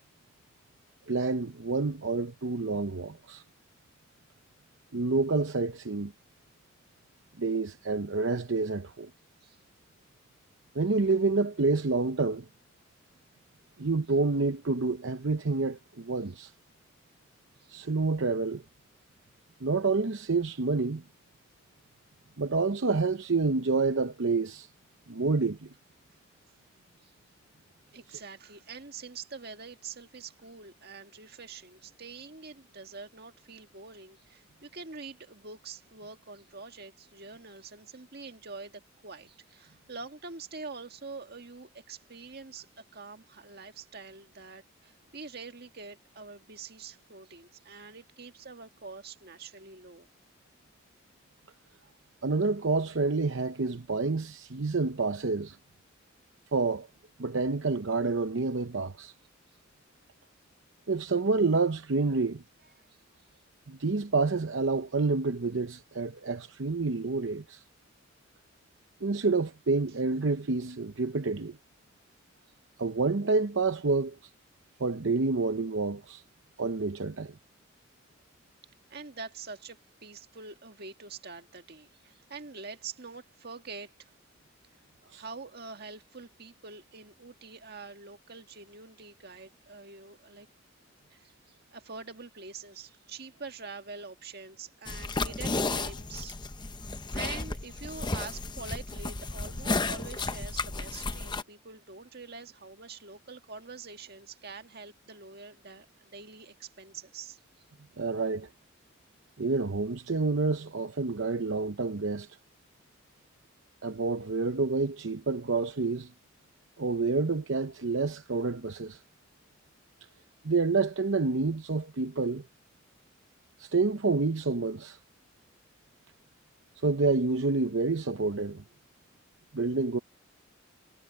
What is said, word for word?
Plan one or two long walks, local sightseeing days, and rest days at home. When you live in a place long term, you don't need to do everything at once. Slow travel not only saves money but also helps you enjoy the place more deeply. Exactly. And since the weather itself is cool and refreshing, staying in desert not feel boring. You can read books, work on projects, journals, and simply enjoy the quiet. Long-term stay also uh, you experience a calm h- lifestyle that we rarely get our busy routines, and it keeps our cost naturally low. Another cost friendly hack is buying season passes for botanical garden or nearby parks. If someone loves greenery, these passes allow unlimited visits at extremely low rates instead of paying entry fees repeatedly. A one time pass works for daily morning walks on nature time. And that's such a peaceful uh, way to start the day. And let's not forget how uh, helpful people in Uti are local genuinely guide uh, you like affordable places, cheaper travel options, and hidden gems. And if you ask politely, the almost always shares the best deal. People don't realize how much local conversations can help the lower da- daily expenses. Uh, right. Even homestay owners often guide long term guests about where to buy cheaper groceries or where to catch less crowded buses. They understand the needs of people staying for weeks or months, so they are usually very supportive. Building good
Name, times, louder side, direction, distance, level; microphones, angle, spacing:
voice 1, 1.1-3.4 4.9-6.1 7.4-9.1 10.7-12.4 13.8-16.5 17.7-18.6 19.6-21.0 22.4-24.7 25.1-25.7 52.2-55.6 56.5-56.9 57.2-59.1 60.9-62.4 63.7-67.6 69.0-71.6 72.8-74.2 74.8-76.2 76.6-77.3 85.1-85.2 108.0-108.5 109.4-112.3 113.8-116.1 116.8-119.0 120.4-122.4 123.6-125.0 126.8-128.6 129.5-130.0, right 3 dB, 70° right, 0.8 m, -28 dB
voice 2, 27.9-50.1 62.8-63.0 78.9-84.2 85.1-90.5 91.1-96.4 96.8-107.4, right 4 dB, 50° right, 1.8 m, -45 dB
sound 1, 94.9-101.4, left 3 dB, 20° left, 0.8 m, -33 dB
head